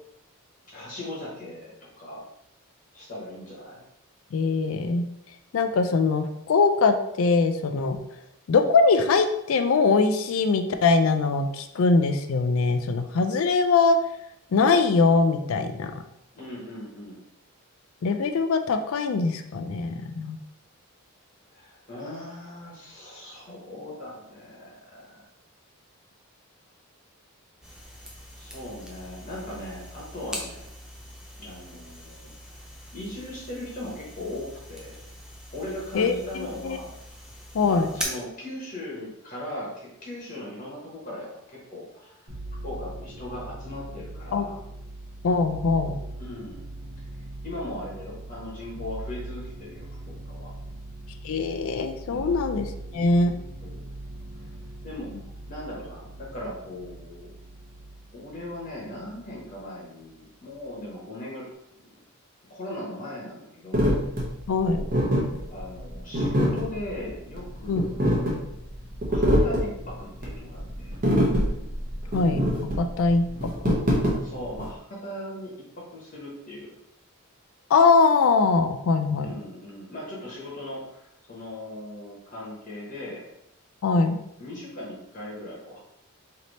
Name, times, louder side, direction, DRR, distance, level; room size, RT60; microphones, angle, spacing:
voice 1, 0.7-2.2 2.9-3.8 16.3-17.2 21.5-25.3 28.4-30.7 31.4-32.3 32.6-35.0 35.5-36.9 37.7-42.3 42.6-44.6 46.2-46.6 47.0-47.1 47.4-50.5 52.1-52.4 53.6-53.8 54.3-54.5 54.8-55.1 55.5-57.3 58.1-61.5 62.5-63.9 65.5-68.4 69.1-71.0 74.2-76.8 79.2-83.3 84.4-85.8, left 1 dB, 40° left, -5 dB, 1.0 m, -38 dB
voice 2, 4.3-5.1 5.5-8.0 8.5-14.0 14.5-15.9 18.0-20.4 35.9-36.8 37.5-37.9 44.3-44.5 45.2-46.0 51.2-53.3 64.5-64.8 67.7-67.8 72.1-72.4 72.8-73.8 77.7-79.3 83.8-84.2, left 4 dB, 65° left, 8 dB, 0.4 m, -22 dB
sound 1, 27.6-38.0, equal, 5° right, 0.4 m, -42 dB
sound 2, 42.3-59.7 60.0-60.8, right 2 dB, 75° right, 1.0 m, -41 dB
sound 3, 63.7-74.7, equal, 40° right, 0.9 m, -25 dB
3.2 x 2.8 x 4.0 m, 0.81 s
head